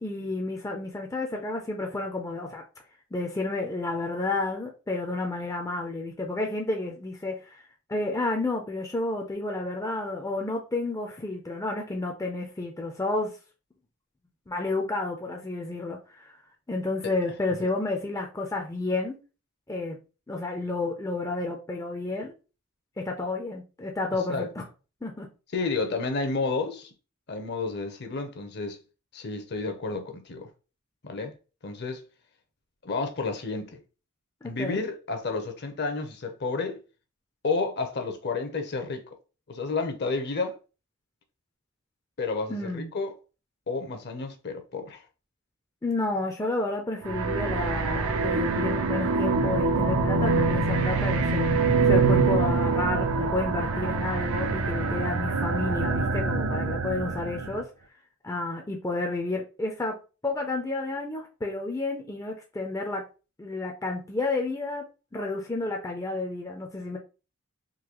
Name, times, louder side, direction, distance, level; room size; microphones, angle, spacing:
voice 1, 0.0-2.6 3.1-7.6 7.9-13.4 14.5-16.4 16.7-19.2 19.7-20.0 20.3-22.3 23.0-24.6 25.0-25.3 34.4-34.8 42.5-42.9 45.8-51.5 51.8-57.7 58.2-60.0 60.2-63.0 63.4-64.8 65.1-67.0, left 2 dB, 15° left, 0.4 m, -31 dB
voice 2, 25.5-26.9 27.3-28.8 29.1-30.5 31.0-31.3 31.6-32.0 32.8-33.8 34.4-36.8 37.4-39.1 39.5-40.5 42.2-43.1 43.7-45.0, left 3 dB, 50° left, 0.7 m, -31 dB
sound 1, 47.0-57.6, right 3 dB, 75° right, 0.5 m, -25 dB
3.9 x 2.6 x 2.9 m
head